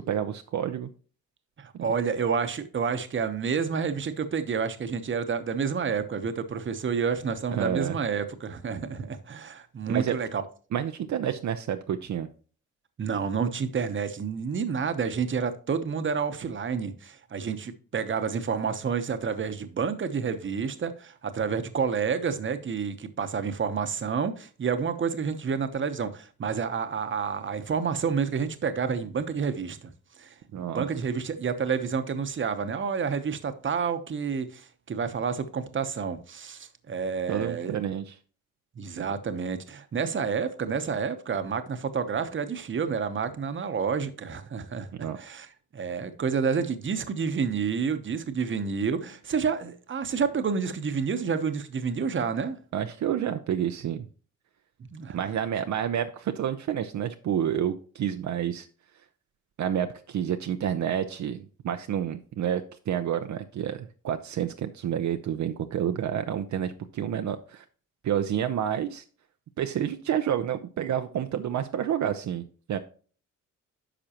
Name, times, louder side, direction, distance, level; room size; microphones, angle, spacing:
voice 1, 0.1-0.9 1.7-1.8 7.5-8.0 9.9-10.1 10.7-12.3 30.5-30.9 37.3-38.2 44.9-45.2 52.7-54.1 55.1-58.7 59.6-67.6 68.0-69.0 69.6-72.8, right 9 dB, 65° right, 0.7 m, -29 dB
voice 2, 1.6-10.4 13.0-29.9 30.2-37.9 38.8-45.5 45.7-52.6 54.9-55.2, right 6 dB, 40° right, 0.9 m, -29 dB
10.0 x 6.0 x 2.9 m
cardioid pair, 115°, 31 cm